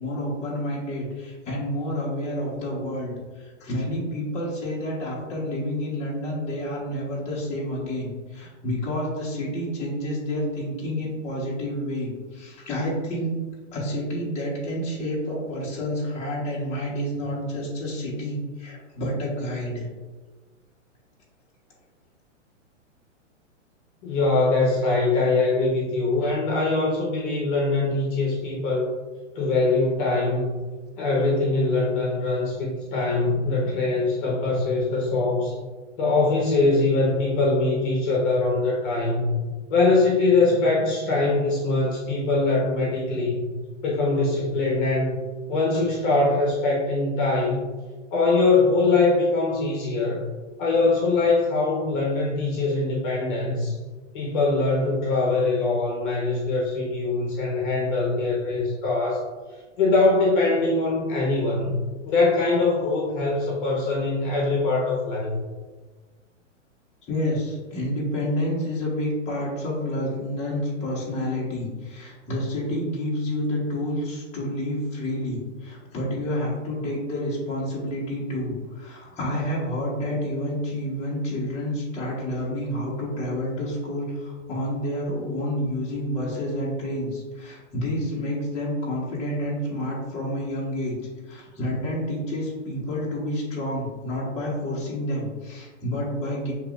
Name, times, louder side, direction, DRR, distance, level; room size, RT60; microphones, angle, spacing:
voice 1, 0.0-13.4 13.7-19.9 67.1-90.9 91.3-96.5, left 1 dB, 15° left, -6 dB, 1.3 m, -29 dB
voice 2, 24.0-29.0 29.3-30.6 31.0-35.5 36.0-39.3 39.7-43.5 43.8-45.1 45.5-47.6 48.1-50.3 50.6-53.8 54.1-59.3 59.8-61.8 62.0-65.3, left 3 dB, 40° left, -3 dB, 1.1 m, -22 dB
6.8 x 3.0 x 2.5 m, 1.3 s
hypercardioid pair, 145°, 37 cm